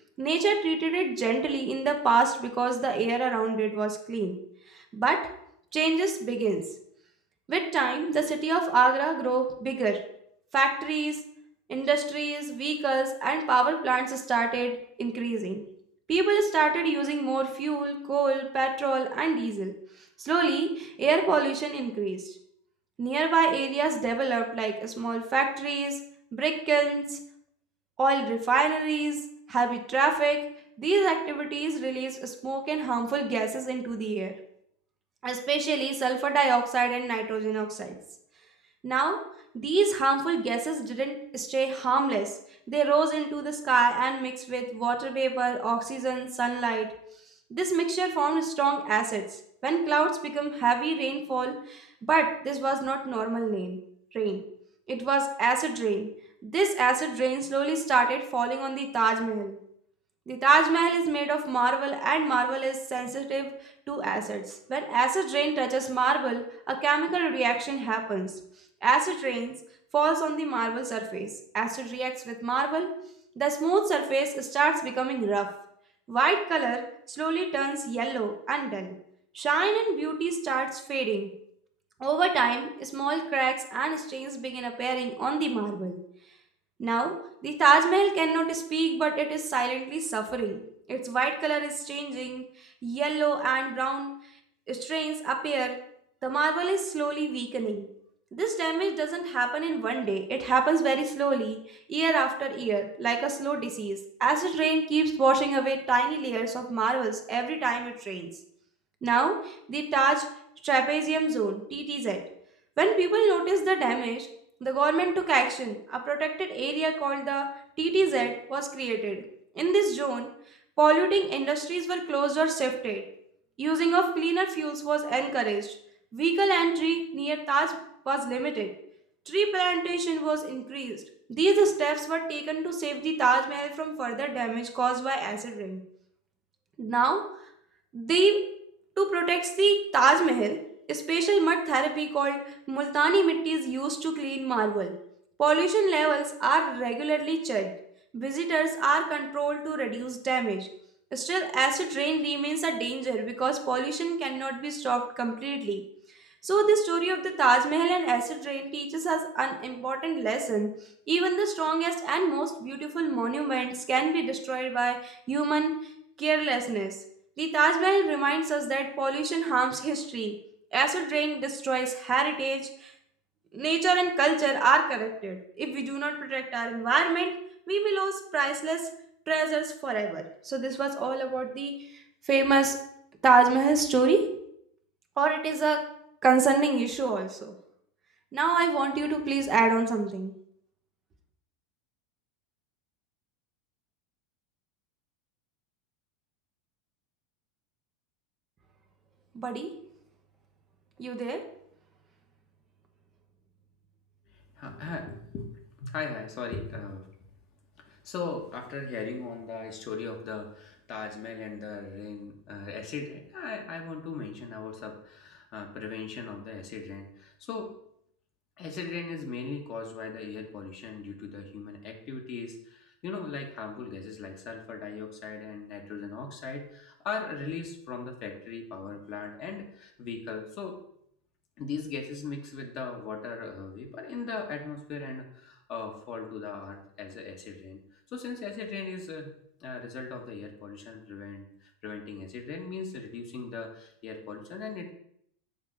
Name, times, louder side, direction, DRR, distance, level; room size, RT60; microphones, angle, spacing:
voice 1, 0.2-4.4 4.9-5.2 5.7-6.6 7.5-10.0 10.5-11.2 11.7-15.6 16.1-19.7 20.2-22.4 23.0-26.0 26.3-27.2 28.0-29.2 29.5-30.4 30.8-34.3 35.2-37.9 38.8-39.2 39.5-42.3 42.7-46.9 47.5-49.2 49.6-53.8 54.1-54.4 54.9-56.1 56.4-59.6 60.3-63.5 63.9-68.3 68.8-69.5 69.9-71.3 71.5-72.9 73.4-75.5 76.1-76.8 77.1-78.9 79.3-81.3 82.0-86.0 86.8-87.1 87.4-90.6 90.9-92.4 92.8-94.1 94.7-95.8 96.2-97.9 98.3-108.3 109.0-110.3 110.6-112.2 112.8-114.3 114.6-117.5 117.8-119.2 119.5-120.3 120.8-123.0 123.6-125.7 126.1-127.8 128.1-128.7 129.3-131.0 131.3-135.8 136.8-137.2 137.9-138.4 139.0-140.6 140.9-144.9 145.4-147.7 148.1-150.7 151.1-155.8 156.4-160.7 161.1-165.7 166.2-167.0 167.4-170.3 170.7-172.9 173.5-177.3 177.7-178.8 179.3-181.7 182.3-182.8 183.2-184.2 185.2-185.8 186.2-187.5 188.3-190.3 199.3-199.7 201.0-201.4, right 4 dB, 30° right, 4 dB, 1.1 m, -26 dB
voice 2, 204.3-207.1 207.8-217.7 218.6-230.8 231.6-237.8 238.1-239.3 239.6-244.9, left 5 dB, 45° left, 3 dB, 1.4 m, -38 dB
6.7 x 3.4 x 6.2 m, 0.69 s
hypercardioid pair, 85°, 0 cm